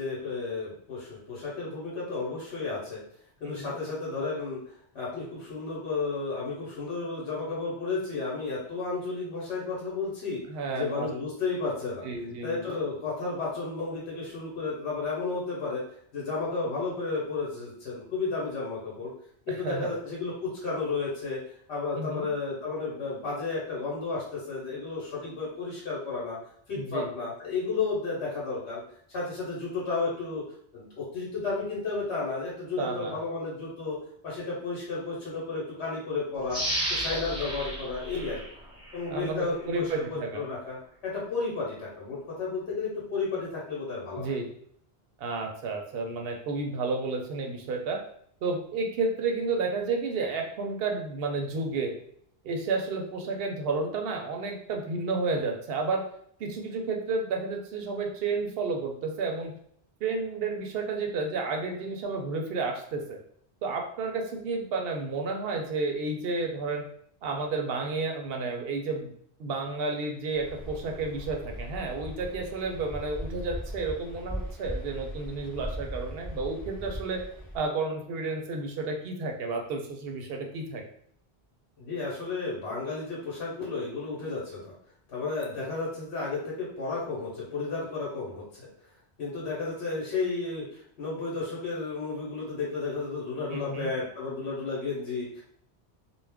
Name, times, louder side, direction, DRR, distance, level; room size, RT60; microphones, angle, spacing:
voice 1, 0.0-3.0 3.4-10.4 10.7-12.1 12.4-15.8 16.1-19.1 19.5-21.4 21.7-26.4 26.7-28.8 29.1-30.4 30.7-34.0 34.2-36.6 36.9-38.4 38.9-40.8 41.0-44.3 81.8-84.7 85.1-88.7 89.2-95.4, left 4 dB, 75° left, -6 dB, 1.0 m, -32 dB
voice 2, 10.5-11.1 12.0-12.7 19.5-19.9 21.9-22.3 26.8-27.1 32.8-33.1 39.1-40.4 44.2-44.5 45.2-48.0 48.4-51.9 52.4-56.0 56.4-59.5 60.0-63.2 63.6-66.8 67.2-69.1 69.4-77.2 77.5-80.8 93.5-93.9, right 3 dB, 65° right, 3 dB, 0.7 m, -31 dB
sound 1, 36.5-39.2 39.6-39.7, right 1 dB, 25° left, 1.0 m, -33 dB
Waves surf, 70.3-77.7, equal, ahead, 0.7 m, -39 dB
2.3 x 2.1 x 3.3 m, 0.66 s
omnidirectional pair, 1.1 m